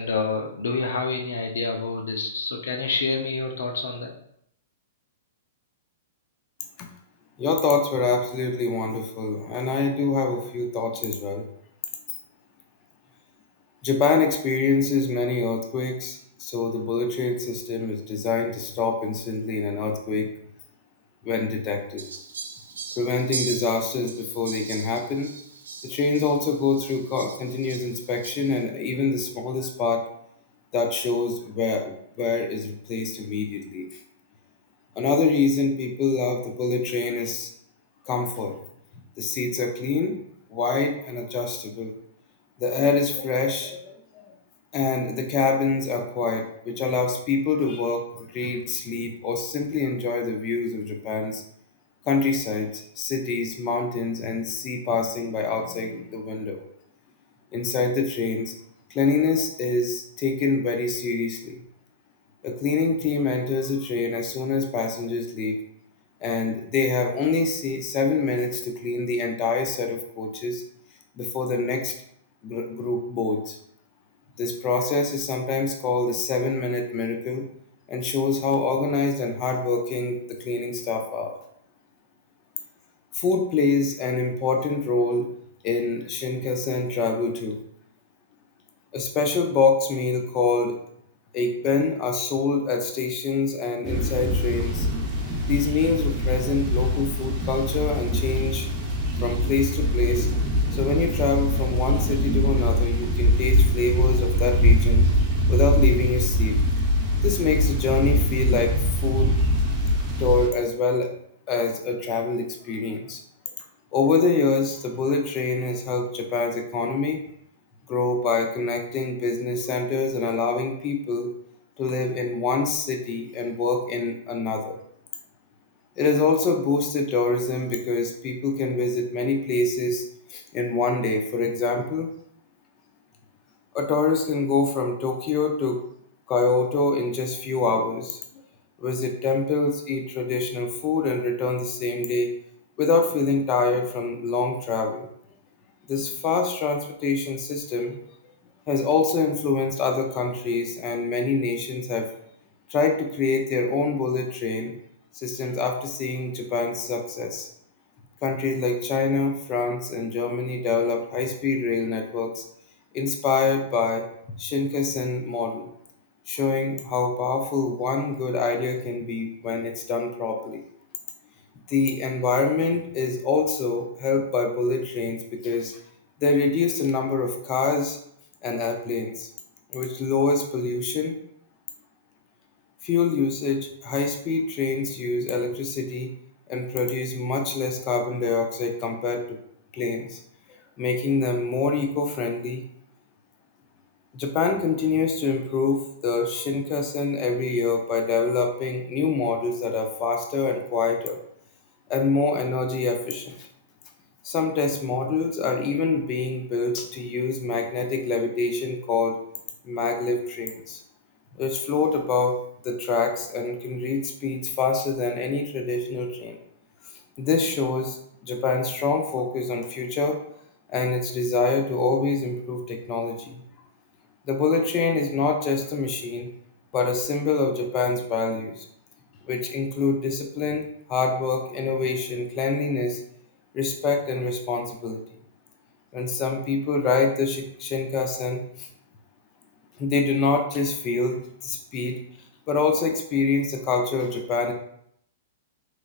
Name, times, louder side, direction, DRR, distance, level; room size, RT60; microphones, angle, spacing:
voice 1, 0.0-4.1, left 4 dB, 85° left, 3 dB, 0.6 m, -27 dB
voice 2, 7.4-11.4 13.8-20.3 21.2-22.0 23.0-25.3 25.8-30.0 30.7-34.0 35.0-37.5 38.1-38.5 39.2-40.2 40.5-41.9 42.6-44.3 44.7-48.0 48.3-51.4 52.1-56.6 57.5-58.5 58.9-61.6 62.4-65.6 66.2-70.6 71.2-71.9 72.4-73.6 74.4-77.4 77.9-81.3 83.1-85.3 85.6-87.6 88.9-90.8 91.3-94.9 95.5-98.7 99.2-100.3 100.7-105.0 105.5-106.6 107.2-109.3 110.2-111.1 111.5-113.2 113.9-117.2 117.9-121.3 121.8-124.8 126.0-130.0 130.3-132.1 133.7-135.8 136.3-138.2 138.8-142.3 142.8-145.1 145.9-148.0 148.7-152.1 152.7-154.7 155.1-157.5 158.2-162.4 162.9-164.0 164.4-165.7 166.3-170.6 171.7-175.8 176.2-178.0 178.4-179.3 179.7-181.1 182.8-186.1 186.5-189.4 189.7-190.2 190.8-192.6 194.1-201.2 201.9-203.5 204.2-209.2 209.6-210.8 211.4-212.4 212.6-216.4 217.2-218.0 218.2-220.2 220.7-223.4 224.3-226.3 226.7-228.6 229.2-233.0 233.5-235.0 235.9-238.7 239.8-242.0 242.5-244.5, left 4 dB, 35° left, 3 dB, 0.5 m, -25 dB
Fowl, 22.0-28.6, right 5 dB, 85° right, 0.5 m, -38 dB
sound 1, 93.8-110.5, left 1 dB, 20° right, 0.9 m, -22 dB
3.7 x 3.2 x 2.4 m, 0.69 s
hypercardioid pair, 135°, 0 cm